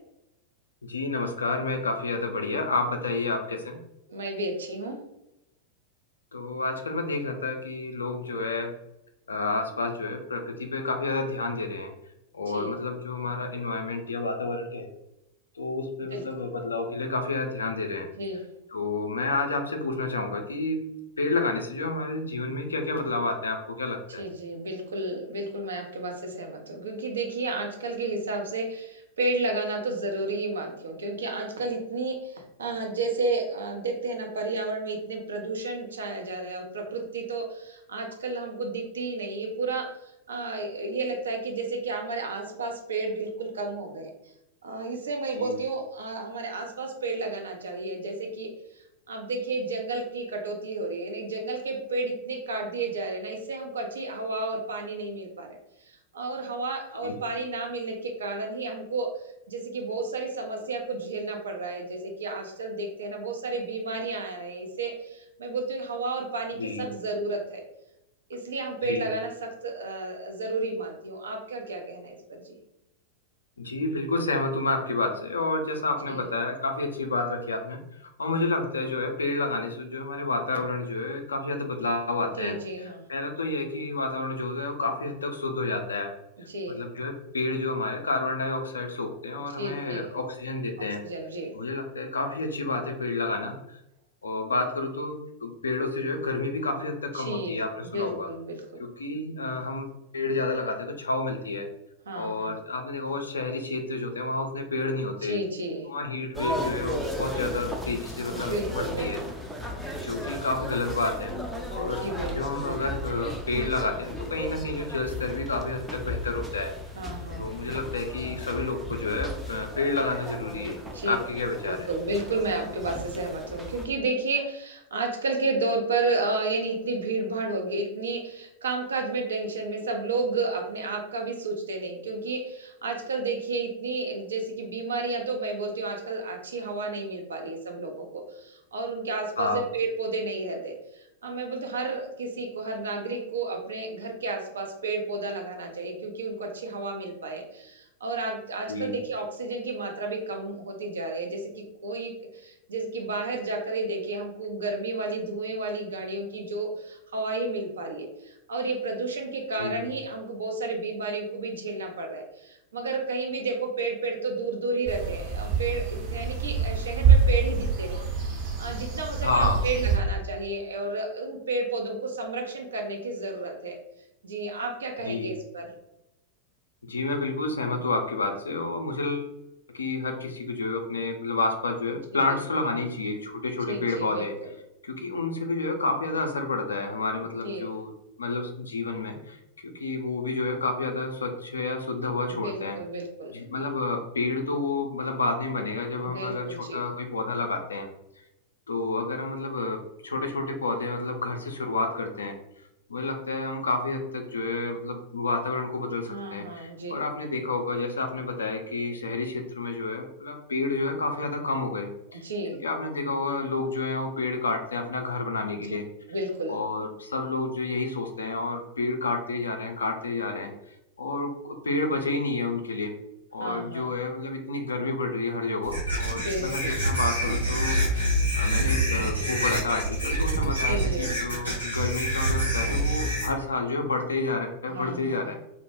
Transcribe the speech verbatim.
जी, नमस्कार, मैं काफ़ी ज़्यादा बढ़िया। आप बताइए आप कैसे हैं? मैं भी अच्छी हूँ। तो आजकल मैं देख रहा था कि लोग जो है अ, आस-पास जो है प्रकृति पे काफ़ी ज़्यादा ध्यान दे रहे हैं और जी, मतलब जो हमारा एनवायरनमेंट या वातावरण कहें, तो उस पे मतलब बिल्कुल। बदलाव के लिए काफ़ी ज़्यादा ध्यान दे रहे हैं। जी, तो मैं आज आपसे पूछना चाहूँगा कि पेड़ लगाने से जो हमारे जीवन में क्या-क्या बदलाव आते हैं, आपको क्या लगता है? जी, जी, बिल्कुल, बिल्कुल मैं आपकी बात से सहमत हूँ क्योंकि देखिए आजकल के हिसाब से पेड़ लगाना तो ज़रूरी ही मानती हूँ क्योंकि आजकल इतनी अ, जैसे अ, देखते हैं ना पर्यावरण में इतने प्रदूषण छाया जा रहा है और प्रकृति तो आजकल हमको दिखती ही नहीं है। पूरा अ, ये लगता है कि जैसे कि हमारे आस-पास पेड़ बिल्कुल कम हो गए। अ, इससे मैं जी, बोलती हूँ अ, हमारे आस-पास पेड़ लगाना चाहिए जैसे कि अब देखिए जंगल की कटौती हो रही है नहीं जंगल के पेड़ इतने काट दिए जा रहे हैं ना इससे हमको अच्छी हवा और पानी नहीं मिल पा रहा है और हवा और जी, पानी ना मिलने के कारण ही हमको जैसे कि बहुत सारी समस्या को झेलना पड़ रहा है जैसे कि आजकल देखते हैं ना बहुत सारी बीमारियां आ रही हैं इससे मैं बोलती हूँ हवा और पानी की जी, सख्त जरूरत है इसलिए हम पेड़ जी। लगाना सख्त अ, जरूरी मानती हूँ आपका क्या कहना है इस पर जी जी, बिल्कुल सहमत हूँ मैं आपकी बात से और जैसा आपने जी बताया काफ़ी अच्छी बात रखी आपने और मुझे लगता है जो है पेड़ लगाने से जो हमारे वातावरण जो है काफ़ी ज़्यादा बदलाव आते जी हैं। जी हाँ पहला तो ये है कि वातावरण जो है वो काफ़ी हद तक शुद्ध हो जाता है। जी मतलब जो है पेड़ जो हमारे कार्बन डाइऑक्साइड सोखते हैं और जी हमें जी ऑक्सीजन देते हैं। ऑक्सीजन जी तो मुझे लगता है काफ़ी अच्छी बात है पेड़ लगाना और बात करूँ तो पेड़ों से जो है गर्मी भी काफ़ी हद तक कम जी होती है, आपने सुना होगा। बिल्कुल बिल्कुल क्योंकि अ, हम पेड़ ज़्यादा लगाते हैं तो छाँव मिलती है हाँ हाँ और आपने देखा होगा शहरी क्षेत्र जो होते हैं वहाँ उतने पेड़ नहीं होते। जी, जी। तो वहाँ हीट वेव जो है वो बहुत ज़्यादा तेज़ी से मतलब बिल्कुल, बढ़ती है, बिल्कुल। जो कि काफ़ी गलत बात है और जी, जो हम अगर अ, पेड़ लगाते हैं तो कहीं न कहीं जो जल स्तर भी काफ़ी हद तक बेहतर होता है। हाँ, तो मुझे लगता है कि सभी लोगों को जो है अ, पेड़ लगाना ज़रूरी है। जी, आपके क्या विचार हैं? बिल्कुल, बिल्कुल मैं आपकी बात से सहमत हूँ क्योंकि देखिए आजकल के दौर पर अ, यानी इतनी भीड़-भाड़ हो गई, इतनी कामकाज में टेंशन में सब लोग अपने आप का भी सोचते नहीं क्योंकि आजकल देखिए इतनी जैसे कि बीमारियाँ तो मैं बोलती हूँ आजकल अच्छी हवा नहीं मिल पा रही है सब लोगों को और उनके आस-पास से हाँ, पेड़-पौधे नहीं रहते। अ, मैं बोलती हूँ हर किसी को, हर नागरिक को अपने घर के आस-पास पेड़-पौधा लगाना चाहिए क्योंकि उनको अच्छी हवा मिल पाए। और आज आजकल जी, देखिए ऑक्सीजन की मात्रा भी कम होती जा रही है जैसे कि कोई जैसे कि बाहर जाकर ही देखिए हमको गर्मी वाली धुएं वाली गाड़ियों की जो हवा ही मिल पा रही है और ये प्रदूषण के कारण जी, ही हमको बहुत सारी बीमारियों को भी झेलना पड़ रहा है मगर कहीं भी देखो पेड़ पेड़ तो दूर दूर ही रहते हैं अ, पेड़ यानी कि अ, शहर में पेड़ ही दिखते नहीं अ, जितना हो सके हम हाँ। पेड़ लगाना चाहिए और उन पेड़ पौधों को संरक्षण करने की जरूरत है जी आप क्या कहेंगे जी। इस पर जी, मैं बिल्कुल सहमत हूँ आपकी बात से और मुझे लगता है कि हर किसी को जो है अपने मतलब आस-पास जो है जी प्लांट्स तो लगाने ही चाहिए, छोटे-छोटे जी जी पेड़-पौधे, बिल्कुल क्योंकि उनसे भी जो है काफ़ी ज़्यादा असर पड़ता है हमारे मतलब जी जो मतलब जीवन में, क्योंकि वो भी जो है काफ़ी ज़्यादा स्वच्छ या शुद्ध हवा छोड़ते हैं। बिल्कुल, बिल्कुल। जी, मतलब अ, पेड़ तो वो मतलब बाद में बनेगा जब हम अगर बिल्कुल, जी। छोटा कोई पौधा लगाते हैं। तो अगर हम मतलब छोटे-छोटे पौधे मतलब घर से शुरुआत करते हैं, मुझे लगता है हम काफ़ी हद तक जो है मतलब वातावरण को बदल सकते हाँ, हैं। हाँ, और जी। आपने देखा होगा जैसे आपने बताया कि शहरी क्षेत्र में जो है मतलब पेड़ जो है काफ़ी ज़्यादा कम हो गए, जी, क्योंकि आपने देखा होगा लोग जो हैं वो पेड़ काटते हैं अपना घर बनाने के जी, लिए बिल्कुल। और सब लोग जो यही सोचते हैं और पेड़ काटते ही जा रहे हैं, काटते ही जा रहे हैं और क पेड़ बचे ही नहीं है उनके लिए। हाँ, और जो हाँ, है मतलब इतनी गर्मी बढ़ रही है हर जगह और अगर बिल्कुल। जैसे मैं बात करूँ तो अ, मैंने एक अ, वो पढ़ा था आर्टिकल तो उसमें बताया जी, था कि जी। जो गर्मी का मतलब दर है वो हर साल जो है बढ़ते ही जा रहा है, हाँ, बढ़ते ही जा हाँ। रहा है।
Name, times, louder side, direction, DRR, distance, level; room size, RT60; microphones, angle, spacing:
voice 1, 0.8-3.8 6.3-8.7 9.3-11.9 12.3-14.9 15.6-18.1 18.7-20.8 21.2-24.2 45.4-45.6 57.0-57.2 66.6-66.9 68.9-69.1 73.6-82.6 83.1-86.1 86.7-91.1 91.5-93.8 94.2-98.3 98.8-101.7 102.1-105.4 105.9-109.2 110.0-111.4 111.7-116.7 117.4-120.8 121.1-121.9 139.4-139.6 148.7-148.9 159.6-159.9 169.2-169.6 175.1-175.3 176.8-179.3 179.7-184.3 184.8-187.9 188.2-189.4 189.6-192.8 193.3-197.9 198.7-202.4 202.9-212.2 212.6-215.9 216.5-220.5 221.0-222.9 223.3-228.1 228.3-235.4, left 3 dB, 75° left, 5 dB, 0.3 m, -30 dB
voice 2, 4.1-5.0 12.5-12.7 16.1-16.2 18.2-18.4 24.2-39.9 40.3-44.1 44.6-48.5 48.8-55.6 55.8-59.1 59.5-67.6 68.3-72.6 76.1-76.2 82.4-83.0 86.5-86.8 89.6-90.1 90.8-91.5 97.1-97.6 97.8-98.8 102.1-102.6 105.3-105.9 108.3-109.3 112.0-112.3 117.0-117.5 120.9-121.1 121.6-168.0 168.3-173.8 174.2-175.7 182.1-182.4 183.7-184.5 187.4-187.7 192.2-193.3 196.0-196.8 206.1-207.0 212.1-212.6 216.1-216.6 223.4-223.9 226.1-226.7 230.4-231.1 234.7-235.3, right 3 dB, 70° right, 3 dB, 0.5 m, -32 dB
sound 1, 106.3-123.9, equal, ahead, 0.4 m, -36 dB
sound 2, 164.8-170.0, right 5 dB, 50° right, 0.8 m, -25 dB
sound 3, 225.6-233.3, right 1 dB, 90° right, 0.8 m, -26 dB
2.1 x 2.0 x 3.0 m, 0.86 s
figure-of-eight pair, 90°, 0 cm